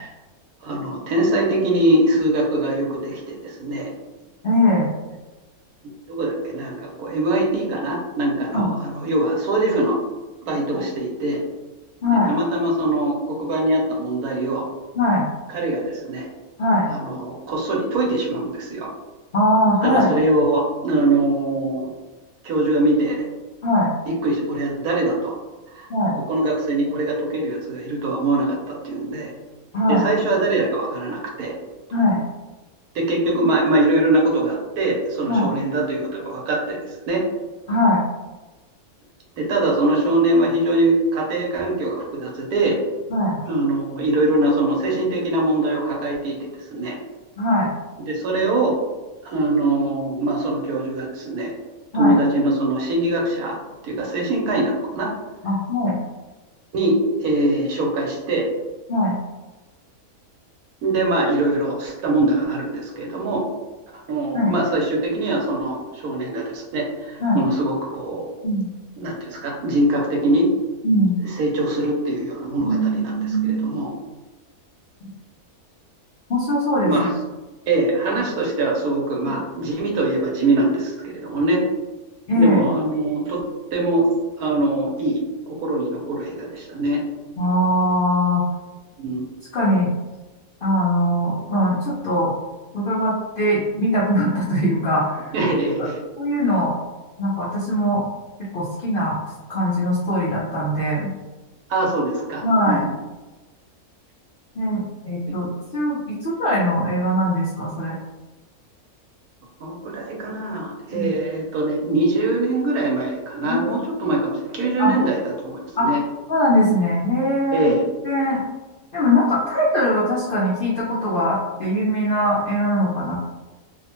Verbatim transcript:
あの天才的に数学がよくできてですね、ええ。どこだっけ、なんかこう エムアイティー かな、なんかの、ああの要は掃除婦のバイトをしていて、でたはまたまその黒板にあった問題をい。はい。彼がですね、はい。あのこっそり解いてしまうんですよ。ああ、ただそはい。れをあの教授が見てはびっくりして、これは誰だと、い。はこの学生にこれが解けるやつがいるとは思わなかったっていうんで、い。で最は初は誰だかわからなくて、い。はで結局まあ、まあ、いろいろなことがあってそい。の少年はだということが分かってですね、い。はでただその少年は非常に家庭環境が複雑で、い。あはのいろいろなその精神的な問題を抱えていてですね、い。はでそれをあの、まあ、その教授がですね、い。友は達のその心理学者っていうか精神科医なのかなあ、はい。に、えー紹介して、はでまあいろいろ吸ったもんだがあるんですけれども、あの、い。はまあ、い。最終的にはその少年がですね、ものはすごくこい。うん。うなんていうんですか、人格的にうん。成長するっていうような物語なんですけれども、面白そうですね。まあ、えー話としてはすごく、まあ、地味といえば地味なんですけれどもね、えでもあえ。のとってもあのいい心に残る映画でしたね。ああ、うん、確かに、あの、まあ、ちょっと伺ってみたくなったというか、えこういうの、なんか私も結構好きな感じのストーリーだったんで、ああ、そうですか。うん、はい。ね、えっと、それいつぐらいの映画なんですか、それ。このくらいかな。うん。えーっとね、にじゅうねんぐらい前かな。もうちょっと前かもしれない。きゅうじゅうねんだいだいだと思いますあ、ね。そうなんですね。へえ。ええで、でもなんかタイトルは確かに聞いたことがあって有名な映画なのかな。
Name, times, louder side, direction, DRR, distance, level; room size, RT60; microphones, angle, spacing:
voice 1, 0.6-3.9 6.1-10.0 10.5-11.4 12.3-14.7 15.5-16.3 16.9-18.9 19.8-21.9 22.4-23.2 24.2-25.4 25.7-25.9 26.1-29.3 29.9-31.5 32.9-36.8 37.1-37.2 39.4-42.8 43.5-47.0 48.0-48.7 49.2-51.5 51.9-53.6 53.8-55.1 56.7-58.5 60.8-63.4 64.1-68.3 69.0-70.5 71.2-73.9 76.8-77.1 77.7-81.6 82.3-83.4 83.7-85.2 85.5-87.0 89.0-89.2 95.3-96.0 101.7-102.8 109.6-116.0 117.5-117.8, right 2 dB, 85° right, -2 dB, 1.2 m, -22 dB
voice 2, 4.4-4.9 8.5-8.7 10.8-10.9 12.0-12.3 15.0-15.3 16.6-16.9 19.3-20.1 23.6-23.9 25.9-26.1 29.7-30.1 31.9-32.2 35.3-35.5 37.7-38.0 43.1-43.4 47.4-47.7 51.9-52.2 55.4-56.0 58.9-59.2 64.3-64.5 67.2-67.4 68.4-68.7 70.8-71.2 72.6-73.6 76.3-76.9 82.3-82.6 87.4-88.4 89.5-89.9 90.6-92.3 92.7-95.3 96.2-96.8 97.2-98.1 98.5-99.2 99.5-101.1 102.4-102.9 104.6-107.9 110.9-111.1 113.4-113.7 114.6-114.9 115.8-116.0 116.3-117.7 118.0-118.4 118.9-123.3, equal, 80° left, -6 dB, 0.5 m, -21 dB
2.7 x 2.1 x 2.9 m, 1.1 s
omnidirectional pair, 1.5 m